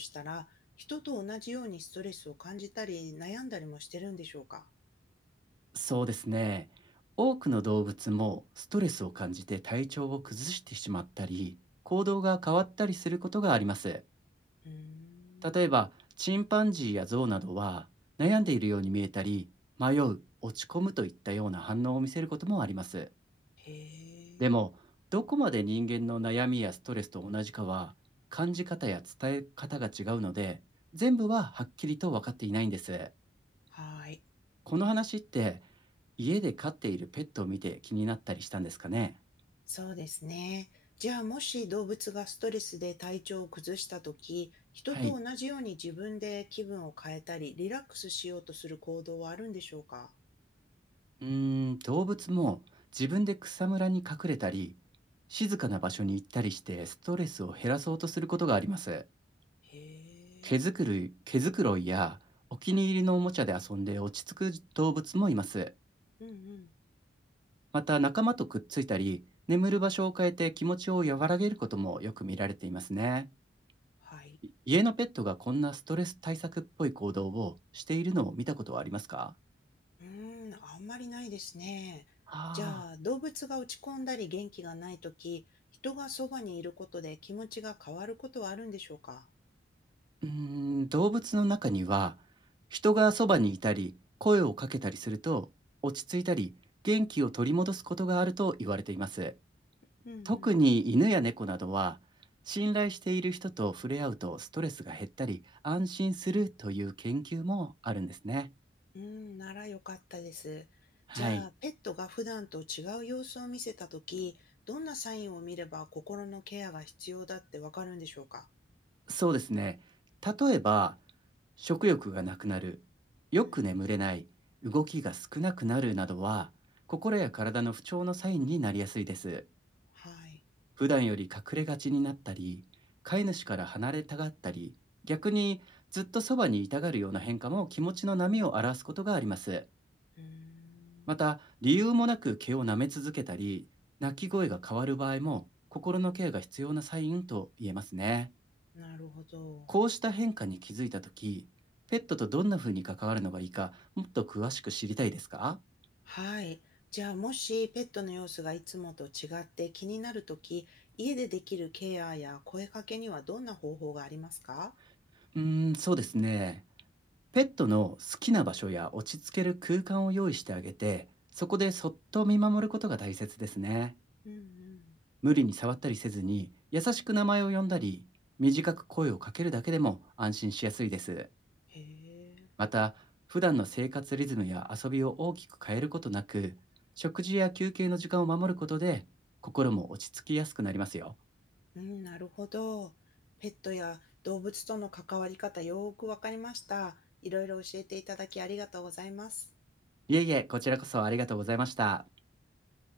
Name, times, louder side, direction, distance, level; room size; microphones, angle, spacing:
voice 1, 0.0-4.7 14.6-15.6 23.6-24.4 33.7-34.2 39.7-50.1 59.6-60.5 66.2-66.7 74.0-74.4 80.0-82.0 82.5-85.4 85.8-89.3 100.0-100.5 108.9-110.7 111.1-118.5 123.4-123.5 129.9-130.4 140.2-141.2 148.7-149.7 156.1-164.8 174.2-175.0 181.7-182.5 191.7-192.9 193.4-199.5, left 4 dB, 50° left, 0.4 m, -40 dB
voice 2, 5.7-6.7 7.2-11.6 11.9-14.0 15.4-15.9 16.2-17.9 18.2-19.5 19.8-23.1 24.4-24.8 25.1-27.9 28.3-30.6 30.9-33.1 34.7-35.6 36.2-39.1 44.9-45.1 51.2-52.6 52.9-54.8 55.3-59.0 60.4-62.2 62.5-65.7 67.7-73.3 74.7-79.3 82.3-82.8 90.2-92.2 92.7-95.5 95.8-96.6 96.8-99.4 100.2-102.0 102.5-108.5 111.1-111.4 119.1-119.8 120.2-121.0 121.6-122.8 123.3-124.3 124.6-126.5 126.9-129.4 130.8-132.6 133.0-134.7 135.0-139.7 141.1-143.7 144.0-148.3 149.7-151.4 151.9-155.6 165.3-166.6 167.3-171.1 171.4-173.9 175.2-178.1 178.4-181.3 182.6-183.0 183.3-186.6 187.0-189.1 189.4-191.1 200.1-202.0, right 2 dB, 25° right, 0.4 m, -31 dB
3.3 x 2.7 x 4.3 m
head